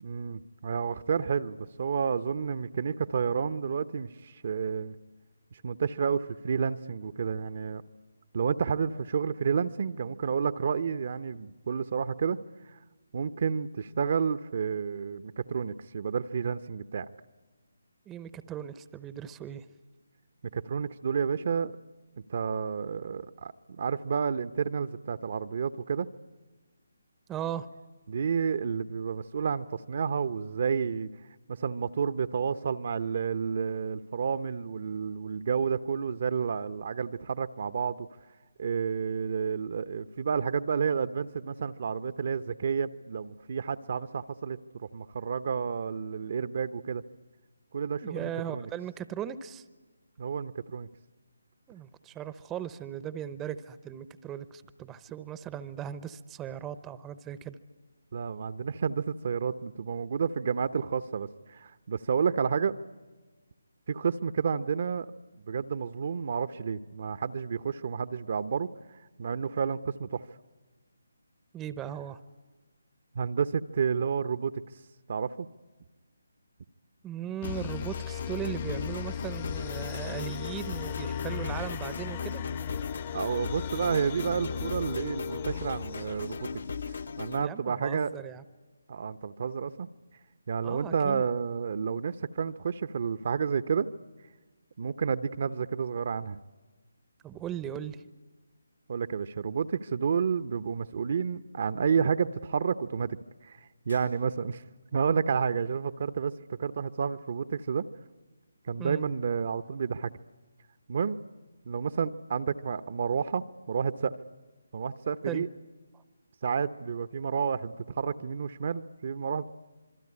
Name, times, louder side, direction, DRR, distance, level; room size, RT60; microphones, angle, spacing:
voice 1, 0.0-4.9 5.6-7.8 8.3-12.4 13.1-17.1 20.5-21.7 22.3-26.1 28.1-31.1 31.5-38.1 38.6-47.0 47.7-48.7 50.2-50.9 58.1-62.7 63.9-65.1 65.5-68.7 69.2-70.2 73.1-74.5 75.1-75.5 83.1-86.5 86.9-88.1 88.9-89.9 90.5-93.9 94.8-96.4 98.9-103.2 103.4-103.6 103.9-104.6 104.9-107.8 108.7-110.1 110.9-111.2 111.7-114.1 114.7-115.5 116.4-119.5, right 6 dB, 50° right, 13 dB, 0.8 m, -30 dB
voice 2, 18.1-19.6 27.3-27.7 48.0-49.6 51.7-57.6 71.5-72.2 77.0-82.5 87.4-88.4 90.6-91.2 97.2-98.0 108.8-109.0 115.3-115.4, right 10 dB, 10° right, 14 dB, 0.8 m, -38 dB
sound 1, 77.4-87.4, left 5 dB, 60° left, 1.1 m, -38 dB
sound 2, 77.4-86.8, left 9 dB, 30° left, 0.9 m, -38 dB
Shatter, 103.9-104.7, left 3 dB, 85° left, 6.5 m, -56 dB
26.5 x 22.5 x 9.8 m, 1.3 s
figure-of-eight pair, 155°, 0 cm